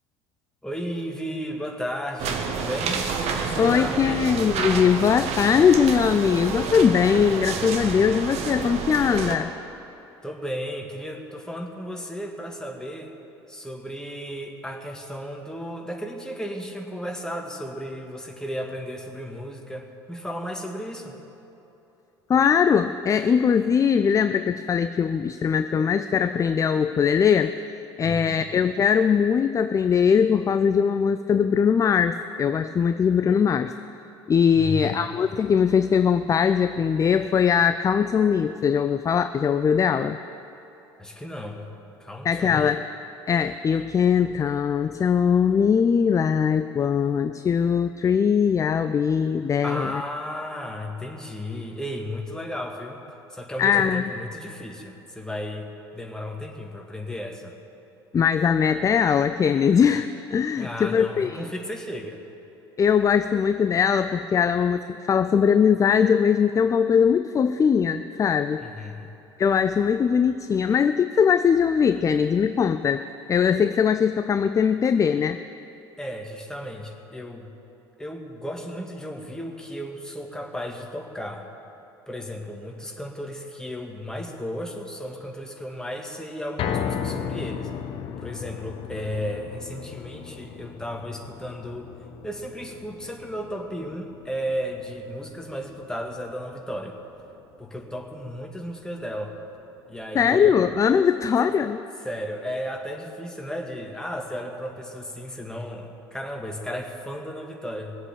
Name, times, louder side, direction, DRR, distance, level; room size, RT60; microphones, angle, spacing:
voice 1, 0.6-4.3 10.2-13.1 13.5-21.2 28.0-28.5 34.5-35.2 41.0-41.7 42.0-42.7 49.6-53.0 53.3-57.5 60.6-62.2 68.6-69.1 76.0-77.5 78.0-81.5 82.1-87.7 88.2-91.9 92.2-97.0 97.6-99.3 99.9-100.5 102.0-108.0, equal, 5° left, 1 dB, 2.0 m, -34 dB
sound 1, 2.2-9.4, right 5 dB, 50° right, 1.4 m, -29 dB
voice 2, 3.6-9.5 22.3-27.5 28.0-33.7 34.3-40.2 42.2-42.8 43.3-50.0 53.6-54.0 58.1-61.5 62.8-68.9 69.4-73.0 73.3-75.4 100.1-101.8, left 7 dB, 25° left, 11 dB, 0.4 m, -21 dB
sound 2, 86.6-98.8 99.2-99.3 99.8-99.9, left 8 dB, 45° left, 0.9 m, -36 dB
20.0 x 8.1 x 7.1 m, 3.0 s
figure-of-eight pair, 65°, 14 cm